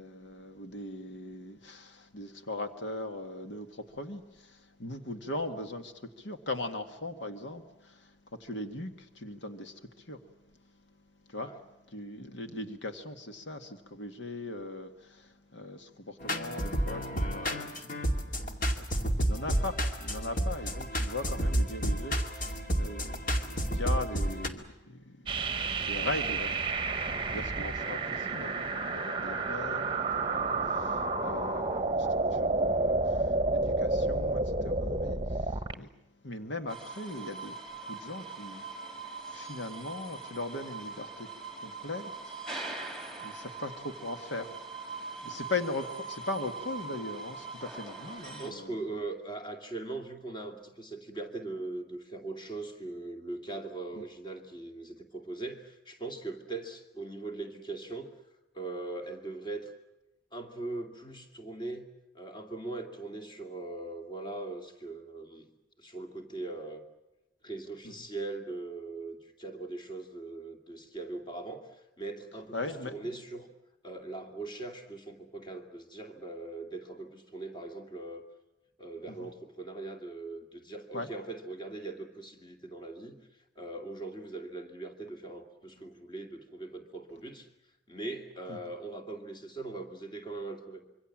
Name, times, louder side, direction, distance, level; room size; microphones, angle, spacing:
voice 1, 0.0-8.1 8.4-10.2 11.3-11.5 11.9-26.6 27.1-35.9 36.2-37.5 37.9-38.6 39.3-41.3 41.6-42.4 43.2-44.5 45.2-48.8 72.5-73.0 79.1-79.3 80.9-81.1 88.5-88.6, left 2 dB, 75° left, 1.9 m, -39 dB
sound 1, 16.2-24.5, equal, 45° left, 2.3 m, -30 dB
sound 2, 25.3-35.7, right 3 dB, 25° right, 1.1 m, -30 dB
sound 3, 36.7-48.5, right 3 dB, ahead, 3.4 m, -42 dB
voice 2, 48.2-58.2 58.5-59.7 60.3-65.5 65.8-66.8 67.4-73.5 73.8-78.2 78.8-87.5 87.9-90.8, right 2 dB, 25° left, 2.4 m, -40 dB
26.0 x 24.0 x 7.4 m
head